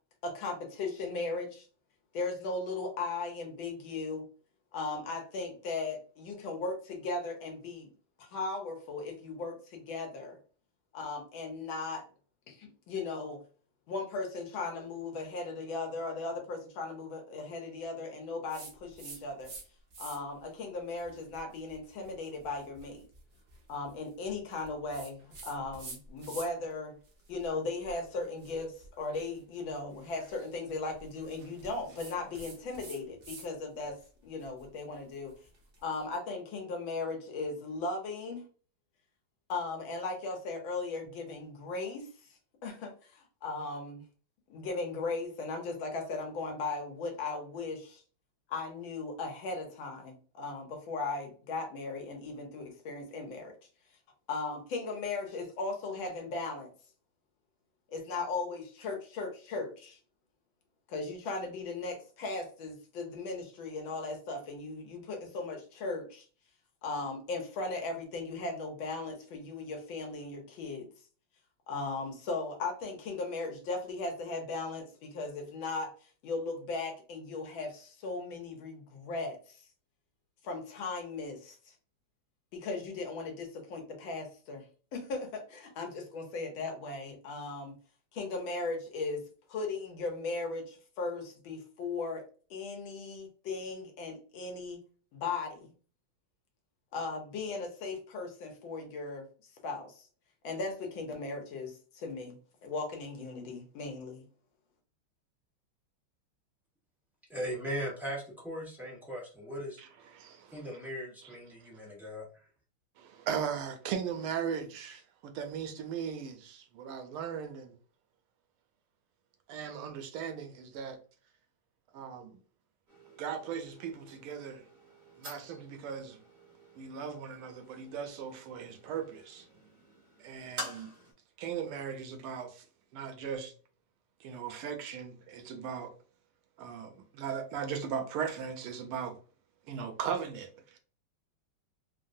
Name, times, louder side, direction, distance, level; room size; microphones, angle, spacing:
voice 1, 0.2-1.6 2.1-4.2 4.7-7.9 8.3-10.4 10.9-12.0 12.5-13.4 13.9-19.5 20.0-23.0 23.7-27.0 27.3-34.0 34.2-35.3 35.8-38.4 39.5-42.1 42.6-44.1 44.5-48.0 48.5-53.5 54.3-56.7 57.9-60.0 60.9-66.2 66.8-70.9 71.7-75.9 76.2-79.6 80.4-81.7 82.5-84.7 84.9-87.7 88.1-89.2 89.5-92.2 92.5-94.8 95.1-95.7 96.9-99.3 99.6-100.1 100.4-104.2, left 3 dB, 75° left, 1.5 m, -37 dB
sound 1, 18.5-19.6 19.9-20.4 20.9-26.7 27.0-33.5 33.8-36.0, right 3 dB, 65° right, 0.7 m, -50 dB
voice 2, 107.3-110.1 110.5-112.5, equal, ahead, 0.6 m, -39 dB
voice 3, 110.1-110.5 113.0-117.8 119.5-121.0 121.9-122.4 123.2-124.6 125.2-126.2 126.8-129.5 130.2-130.9 131.4-132.6 132.9-133.5 134.2-135.9 136.6-139.2 139.7-140.8, right 7 dB, 90° right, 1.5 m, -38 dB
sound 2, 122.9-131.1, right 1 dB, 40° right, 1.7 m, -48 dB
3.8 x 2.1 x 2.6 m
omnidirectional pair, 2.3 m